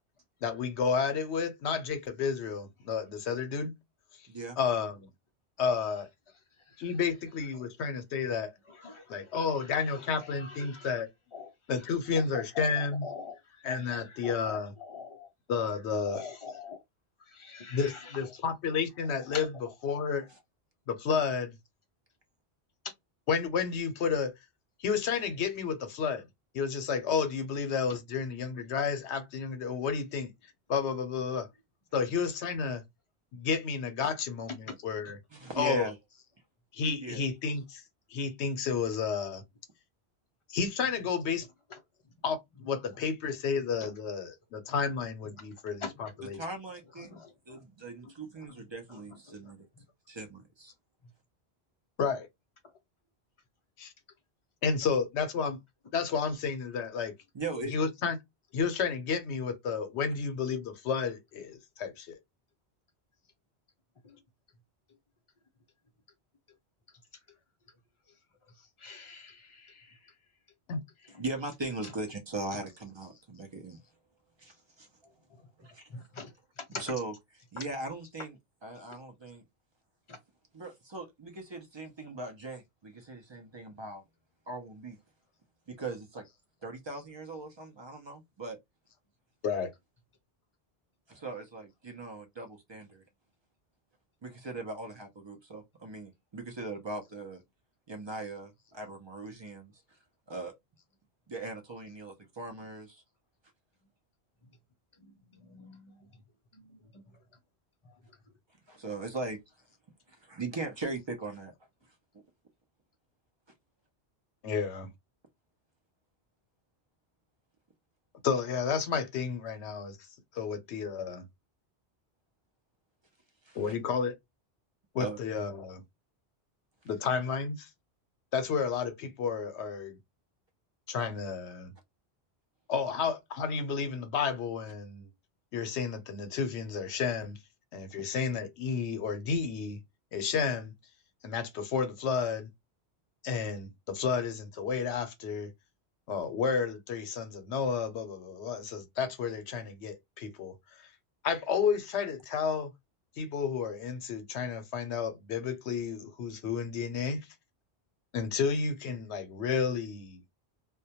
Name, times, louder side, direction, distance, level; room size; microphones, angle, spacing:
voice 1, 0.4-3.7 4.6-5.1 5.6-6.1 6.8-8.5 9.1-11.1 11.7-13.1 13.6-14.7 15.5-16.2 17.7-19.5 19.8-20.3 20.9-21.6 23.3-24.3 24.8-26.3 26.5-30.3 30.7-31.5 31.9-32.8 33.3-35.2 35.6-35.9 36.7-37.8 38.1-39.4 40.5-41.5 42.2-46.4 52.0-52.3 53.8-53.9 54.6-55.6 55.9-57.1 57.6-58.2 58.5-62.2 70.7-70.8 89.4-89.7 114.4-114.9 118.2-120.0 120.3-121.2 123.5-124.1 124.9-125.8 126.9-127.7 128.3-130.0 130.9-131.7 132.7-135.1 135.5-137.4 137.7-139.8 140.1-140.7 141.2-142.5 143.2-145.5 146.1-150.9 151.2-152.7 153.2-157.3 158.1-160.2, left 6 dB, 80° left, 0.9 m, -31 dB
voice 2, 4.3-4.6 35.3-35.9 37.0-37.2 46.3-49.7 50.1-50.7 57.3-57.7 71.2-73.8 74.4-75.1 75.6-75.9 76.7-77.1 77.5-79.4 80.5-84.0 84.5-85.0 85.7-86.3 86.6-88.6 91.1-93.0 94.2-97.4 97.9-99.7 100.3-100.5 101.3-103.0 108.7-109.4 110.1-111.5 123.4-123.7 125.0-125.2, right 3 dB, 45° right, 0.3 m, -39 dB
voice 3, 8.7-10.9 11.3-11.5 11.8-12.2 12.5-15.3 16.1-16.8 17.3-18.4 19.3-19.4 19.9-20.0 34.7-34.8 35.1-35.2 41.7-41.8 43.8-43.9 45.8-46.1 47.0-47.6 48.4-48.5 49.4-49.5 64.0-64.2 68.8-70.1 71.0-71.1 75.9-76.3 76.6-76.8 80.1-80.2 105.0-106.1 106.5-107.1, left 5 dB, 40° left, 0.4 m, -45 dB
2.2 x 2.1 x 2.7 m
omnidirectional pair, 1.1 m